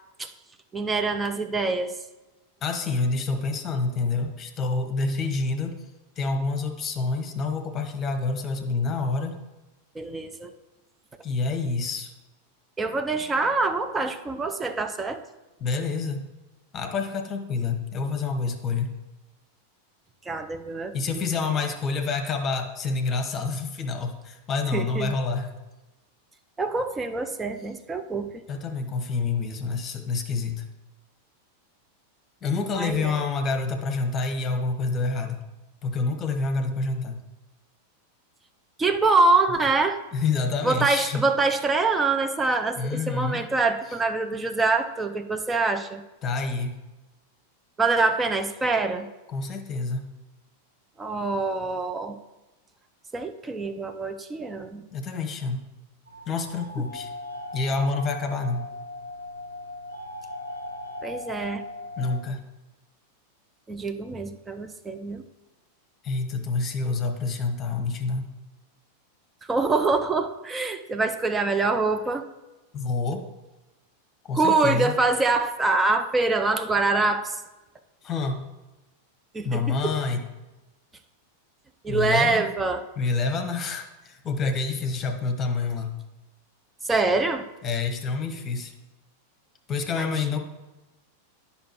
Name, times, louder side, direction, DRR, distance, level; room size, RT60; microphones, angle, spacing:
voice 1, 0.7-2.0 9.9-10.5 12.8-15.2 20.3-21.2 24.7-25.1 26.6-28.3 32.8-33.2 38.8-40.0 40.6-46.0 47.8-49.1 51.0-52.2 53.1-54.8 61.0-61.6 63.7-65.3 69.5-72.3 74.3-77.4 79.3-79.9 81.8-82.8 86.8-87.5 90.0-90.1, right 3 dB, 15° right, 7 dB, 0.5 m, -25 dB
voice 2, 2.6-5.8 6.2-9.4 11.2-12.1 15.6-16.3 16.7-18.9 20.9-25.5 28.5-30.6 32.4-35.4 35.8-37.2 40.1-41.2 42.8-43.4 46.2-46.8 49.3-50.1 54.9-55.6 56.3-57.1 57.5-58.7 62.0-62.4 66.0-68.3 72.7-73.2 74.3-74.9 78.0-78.4 79.4-80.2 81.9-82.5 83.0-85.9 87.6-88.7 89.7-90.4, left 4 dB, 25° left, 6 dB, 1.1 m, -27 dB
sound 1, 56.1-62.2, left 2 dB, 90° right, 1.0 m, -38 dB
10.0 x 5.7 x 3.0 m, 1.1 s
figure-of-eight pair, 90°, 0 cm